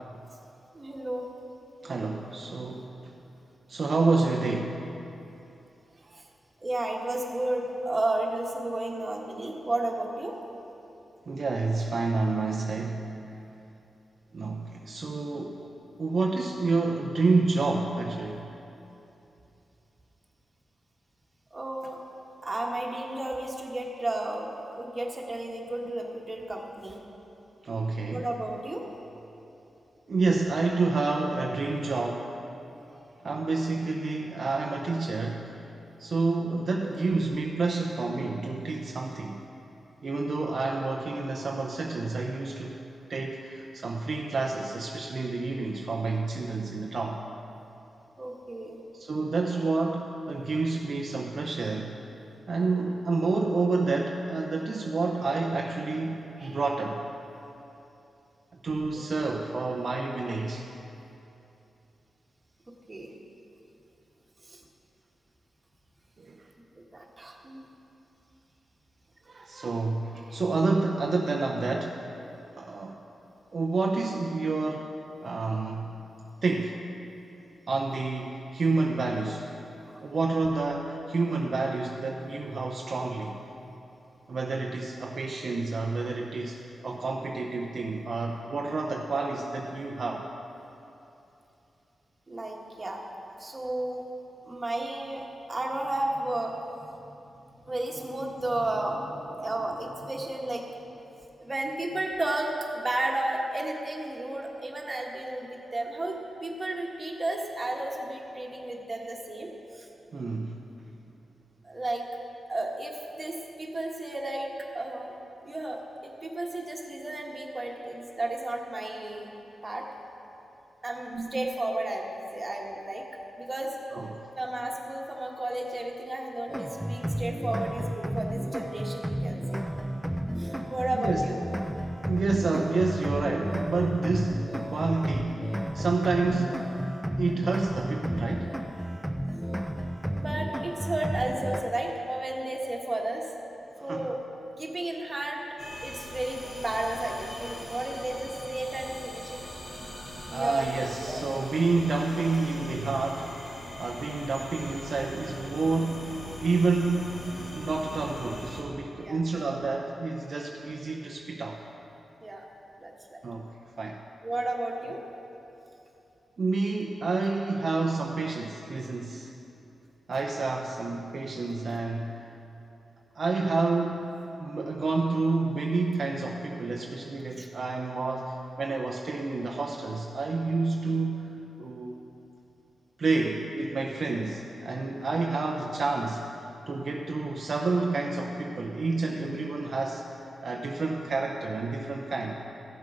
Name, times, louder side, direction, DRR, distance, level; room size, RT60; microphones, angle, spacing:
voice 1, 0.7-1.3 6.1-6.3 6.6-10.4 21.5-22.0 22.4-27.0 28.1-28.9 36.5-37.0 48.2-48.8 59.2-59.4 62.7-63.1 64.4-64.6 66.7-67.7 92.3-93.0 93.4-94.0 94.4-96.6 96.9-100.7 101.4-109.9 111.6-112.1 112.5-115.1 115.4-119.3 119.6-119.9 120.8-123.0 123.4-123.8 124.4-129.7 130.4-131.4 140.2-143.3 143.8-144.2 144.6-145.4 145.8-149.4 150.3-151.2 158.9-159.2 162.2-162.5 162.8-163.2 164.2-165.0 177.4-177.5, right 2 dB, 25° right, -1 dB, 1.5 m, -33 dB
voice 2, 1.8-3.1 3.7-4.9 11.3-13.2 14.3-15.7 16.0-18.5 27.6-28.2 30.1-32.3 33.2-35.6 36.0-39.4 40.0-42.8 43.1-47.2 48.9-52.0 52.5-57.0 58.6-60.7 63.0-63.2 66.2-66.5 69.3-72.0 72.5-73.0 73.5-74.9 75.2-75.9 76.4-76.8 77.7-79.5 80.0-83.4 84.3-90.3 110.1-110.6 121.1-121.5 123.9-124.3 130.4-131.2 132.1-136.8 137.2-138.5 143.9-144.1 150.3-156.1 156.4-157.2 157.5-161.6 163.2-164.0 166.4-169.3 170.1-172.3 173.1-181.9 183.0-190.0 190.4-192.3, right 3 dB, 55° right, 0 dB, 0.7 m, -29 dB
sound 1, 126.5-141.6, right 1 dB, 5° right, 0.5 m, -32 dB
sound 2, 145.6-158.6, equal, 50° left, 3.1 m, -41 dB
14.0 x 7.6 x 5.0 m, 2.9 s
wide cardioid pair, 100°, 0 cm